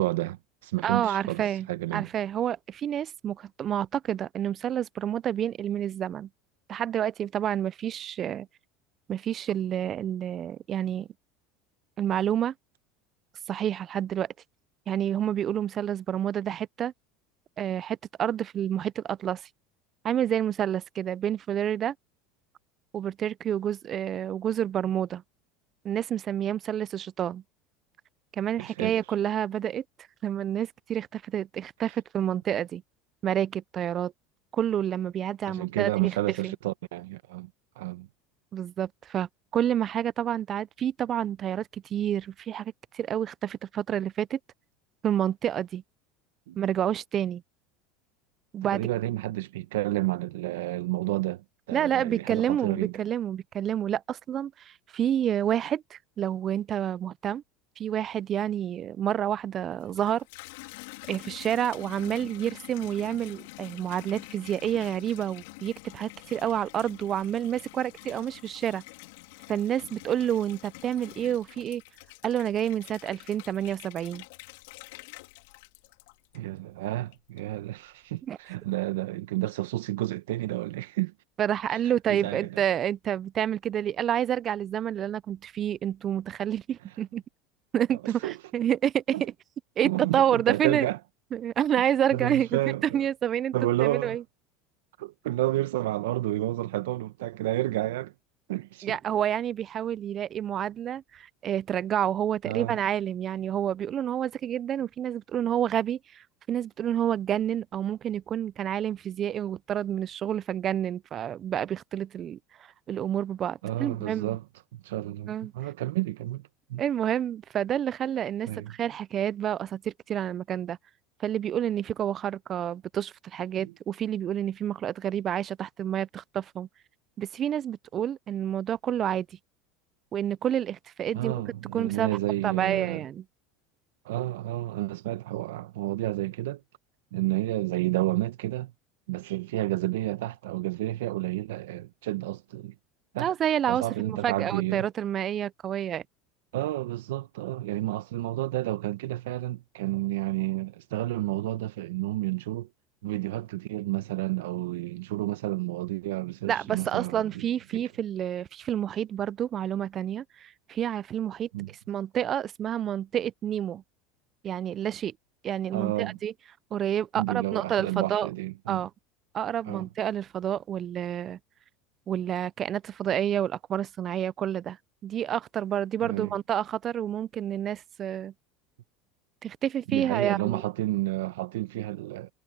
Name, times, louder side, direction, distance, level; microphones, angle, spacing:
voice 1, 0.0-2.1 28.6-28.9 35.5-37.5 37.8-38.1 46.5-46.6 48.6-52.9 76.3-81.1 82.1-82.6 88.0-88.4 89.1-89.2 89.8-91.0 92.1-93.0 93.5-94.2 95.0-98.1 98.5-99.0 102.4-102.8 113.6-114.4 114.7-116.4 116.7-116.8 118.5-118.7 123.6-123.7 131.1-133.0 134.0-136.6 137.1-138.7 139.1-142.7 143.1-143.3 143.7-144.9 146.5-152.7 153.0-157.5 157.7-157.8 161.5-161.7 165.7-166.2 167.2-168.8 169.7-169.9 176.0-176.3 179.9-182.3, right 17 dB, 85° right, 1.3 m, -30 dB
voice 2, 0.8-6.3 6.7-8.5 9.1-11.1 12.0-12.5 13.5-14.3 14.9-16.9 17.6-19.4 20.0-21.9 22.9-25.2 25.8-27.4 28.3-29.8 30.2-32.8 33.2-34.1 34.5-36.2 36.4-36.5 38.5-44.4 45.0-45.8 46.6-47.4 48.5-48.9 51.7-57.4 57.8-60.2 61.1-68.8 69.5-71.8 72.2-74.2 78.3-78.4 81.4-87.2 87.7-89.3 89.8-90.9 91.3-93.5 93.8-94.2 98.8-112.4 112.9-114.4 115.3-115.5 116.8-120.8 121.2-126.7 127.2-129.3 130.1-131.4 131.7-132.2 132.4-133.2 143.2-146.0 156.5-161.5 161.9-163.8 164.4-165.1 165.4-166.3 166.7-168.3 168.7-168.9 169.3-171.4 172.1-174.8 175.0-178.3 179.4-180.6, right 10 dB, 40° right, 0.4 m, -29 dB
Water tap faucet / Bathtub (filling or washing), 59.7-76.7 77.1-77.7, left 22 dB, 80° left, 3.1 m, -47 dB
supercardioid pair, 105°, 0 cm